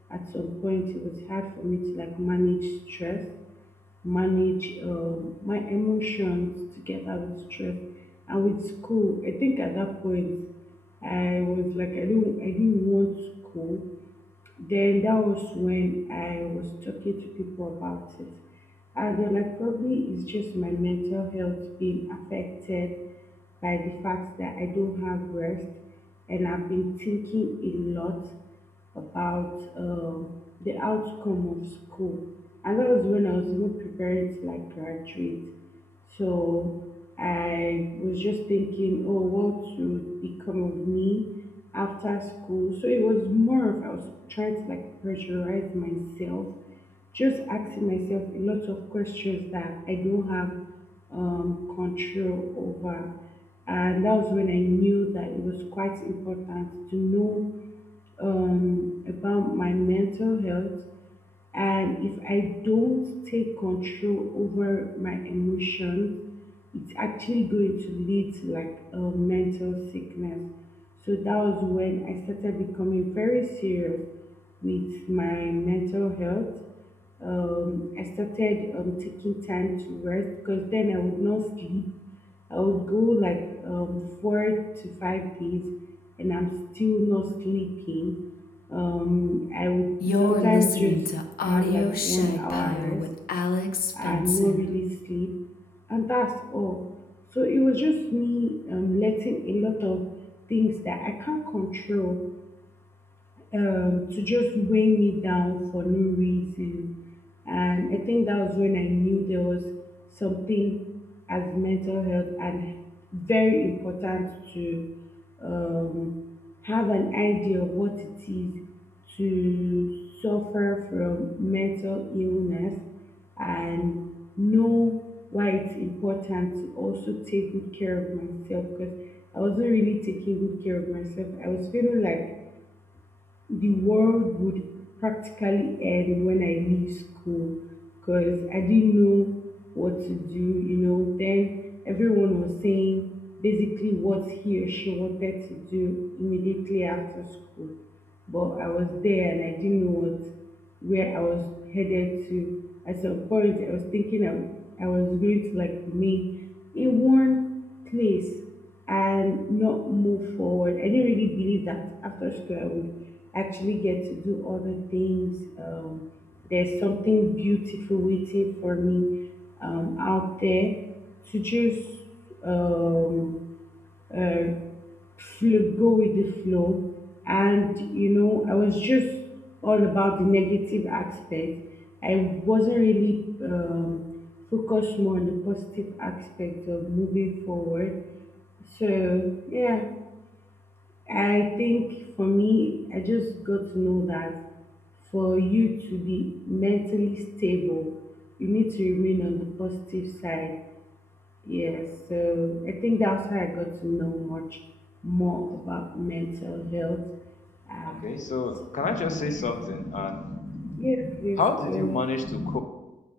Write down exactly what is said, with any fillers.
At some point, it was hard for me to like manage stress, manage um, my emotions together with stress and with school. I think at that point, I was like, I don't, I didn't want school. Then that was when I was talking to people about it. And then like probably it's just my mental health being affected by the fact that I don't have rest, and I've been thinking a lot about um, the outcome of school. And that was when I was even preparing to like graduate. So I was just thinking, oh, what would become of me after school? So it was more of I was trying to like pressurize myself, just asking myself a lot of questions that I don't have um, control over. And that was when I knew that it was quite important to know um, about my mental health. And if I don't take control over my emotions, it's actually going to lead to like a mental sickness. So that was when I started becoming very serious with my mental health. Um, I started um, taking time to rest because then I would not sleep. I would go like um, four to five days and I'm still not sleeping. Um, I would You're sometimes listening just to have Audio like one hour Shagpire rest with Alex and not Benson. really sleep, and that's all. So it was just me um, letting a lot of things that I can't control um, to just weigh me down for no reason. And I think that was when I knew there was something as mental health and very important to um, have an idea of what it is to suffer from mental illness and know why it's important to also take good care of myself because I wasn't really taking good care of myself. I was feeling like the world would practically end when I leave school because I didn't know what to do, you know. Then everyone was saying basically what he or she wanted to do immediately after school. But I was there and I didn't know what where I was headed to. At some point I was thinking I, I was going to like remain in one place and not move forward. I didn't really believe that after school I would actually get to do other things. Um, there's something beautiful waiting for me um, out there to just um, uh, fl- go with the flow. And you know, I was just all about the negative aspect. I wasn't really um, focused more on the positive aspect of moving forward. So yeah, I think for me, I just got to know that for you to be mentally stable, you need to remain on the positive side. Yes, so I think that's how I got to know much more about mental health. Okay, And so can I just say something? And yes, yes, how did you go. manage to cope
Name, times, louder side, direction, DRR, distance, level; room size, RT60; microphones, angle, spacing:
voice 1, 0.1-3.2 4.0-6.5 6.9-7.8 8.3-10.4 11.0-13.2 13.5-13.8 14.6-18.3 18.9-22.9 23.6-25.6 26.3-28.2 28.9-29.5 29.7-30.3 30.6-32.2 32.6-35.4 36.1-36.7 37.2-41.2 41.7-44.0 44.3-46.5 47.1-50.5 51.1-53.1 53.7-57.4 58.2-60.7 61.5-66.1 66.7-70.4 71.1-74.0 74.6-76.5 77.2-81.9 82.5-84.6 85.0-85.6 86.2-88.1 88.7-91.1 91.4-93.1 93.9-95.3 95.9-96.8 97.3-100.0 100.5-102.2 103.5-106.9 107.5-109.6 110.2-110.8 111.3-112.7 113.1-114.9 115.4-116.1 116.6-118.5 119.1-122.8 123.4-124.0 124.4-125.0 125.3-128.9 129.3-132.2 133.5-134.6 135.0-137.6 138.1-139.3 139.7-141.6 141.8-143.1 143.4-147.3 147.6-147.7 148.3-150.2 150.8-152.5 152.8-154.5 154.8-156.3 156.7-157.5 157.9-158.3 158.9-162.9 163.3-166.0 166.4-169.1 169.6-170.7 171.3-171.9 172.3-173.4 174.1-174.5 175.2-176.8 177.3-179.2 179.6-181.5 182.0-184.1 184.5-188.0 188.7-189.9 191.1-194.4 195.1-197.9 198.4-200.5 201.4-204.6 205.0-207.0 207.7-208.3 209.0-211.4 211.7-211.9 212.3-212.6, left 1 dB, 15° left, 3 dB, 0.7 m, -26 dB
Female speech woman speaking, 90.0-94.7, left 3 dB, 85° left, 0.6 m, -26 dB
voice 2, 207.9-210.3 211.4-212.6, left 4 dB, 55° left, 6 dB, 0.8 m, -29 dB
5.4 x 4.6 x 5.4 m, 1.0 s
cardioid pair, 90°, 15 cm